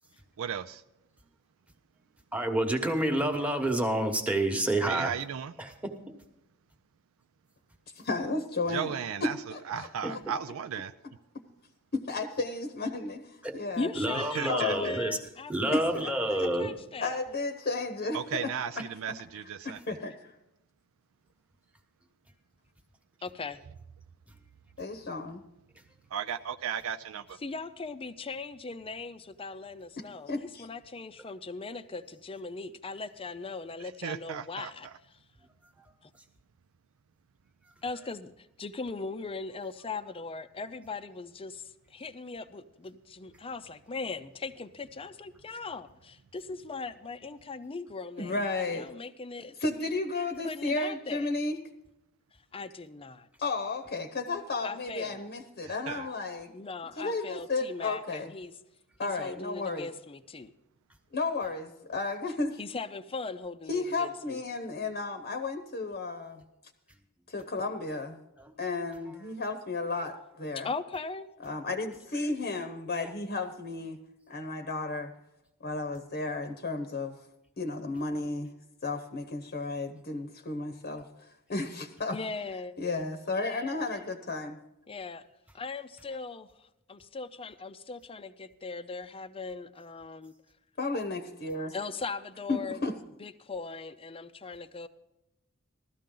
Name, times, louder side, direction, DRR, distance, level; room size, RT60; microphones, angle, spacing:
voice 1, 0.4-0.8 4.9-5.5 8.7-9.4 9.7-10.9 14.1-14.7 18.1-19.8 26.1-27.4 33.8-34.7 55.6-56.1, right 8 dB, 65° right, 11 dB, 0.4 m, -35 dB
voice 2, 2.3-5.1 5.6-5.9 13.4-13.5 13.9-15.2 15.5-16.7 68.4-68.5, right 1 dB, 5° right, 4 dB, 1.2 m, -28 dB
voice 3, 8.0-9.0 9.2-10.2 11.9-13.9 14.5-14.9 15.7-16.5 17.0-18.8 19.6-20.3 24.8-25.4 30.3-30.6 48.2-48.9 49.6-51.6 53.4-56.5 57.0-58.3 59.0-59.9 61.1-62.6 63.7-66.4 67.3-68.2 68.6-70.7 71.4-74.0 74.3-75.1 75.6-77.2 77.6-78.5 78.8-81.0 81.5-82.2 82.8-84.6 90.8-91.7 92.5-92.9, left 3 dB, 45° left, 7 dB, 0.9 m, -33 dB
voice 4, 13.8-15.8 16.2-17.2 23.2-23.6 27.4-34.9 36.0-36.1 37.8-49.5 50.4-51.3 52.5-53.3 54.6-55.2 56.5-58.5 59.0-60.5 62.6-64.4 70.6-71.3 82.1-82.7 84.9-85.2 85.5-86.5 86.9-90.3 91.7-92.8 93.2-94.9, left 4 dB, 25° left, 12 dB, 0.5 m, -39 dB
15.5 x 13.0 x 3.8 m, 0.89 s
head